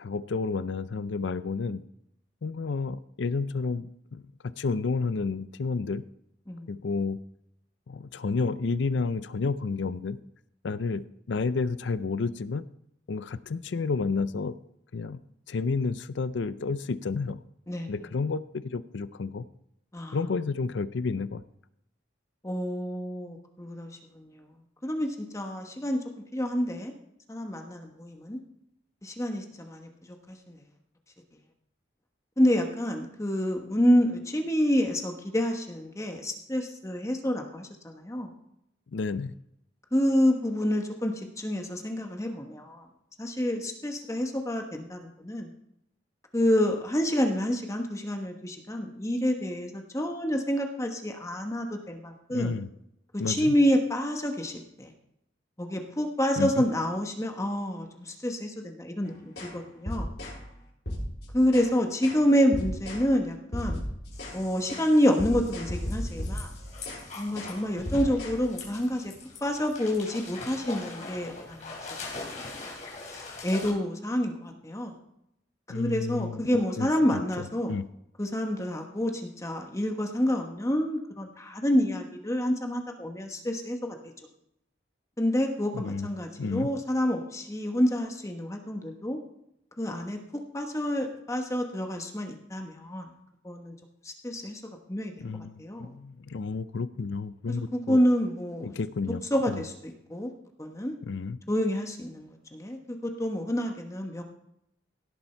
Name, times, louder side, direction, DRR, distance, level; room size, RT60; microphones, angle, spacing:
voice 1, 0.0-1.8 2.4-4.2 4.6-6.0 6.7-7.2 7.9-10.2 10.6-12.6 13.1-14.5 14.9-15.2 15.5-17.4 17.9-19.4 20.1-21.4 38.9-39.3 52.3-52.7 53.2-53.5 56.4-56.6 75.7-77.2 77.7-77.8 85.7-86.1 86.4-86.7 95.2-98.0 98.6-99.2 99.5-99.6 101.1-101.4, left 4 dB, 75° left, 15 dB, 0.5 m, -31 dB
voice 2, 6.5-6.8 17.7-17.9 19.9-20.2 22.4-24.5 24.8-26.0 26.3-26.9 27.3-28.4 29.0-29.9 30.3-30.6 32.4-38.3 39.9-42.9 43.2-45.5 46.3-52.6 53.3-54.9 55.6-60.1 61.3-63.8 64.3-66.5 67.2-69.1 69.4-71.8 72.1-72.5 73.1-74.9 75.7-77.7 78.2-84.0 85.2-89.2 89.8-93.1 93.4-93.7 94.0-95.2 95.6-95.9 97.5-98.7 99.3-100.3 100.6-100.9 101.5-104.2, equal, 15° left, 3 dB, 1.1 m, -28 dB
sound 1, 59.4-59.5 59.9-60.4 60.9-61.7 62.0-62.2 62.5-63.1 63.5-64.4 64.7-64.9 65.2-67.0 67.3-67.6 67.9-68.4, equal, 60° left, 3.9 m, -35 dB
sound 2, 64.1-73.7, left 3 dB, 40° left, 3.7 m, -42 dB
17.0 x 7.0 x 4.4 m, 0.78 s
head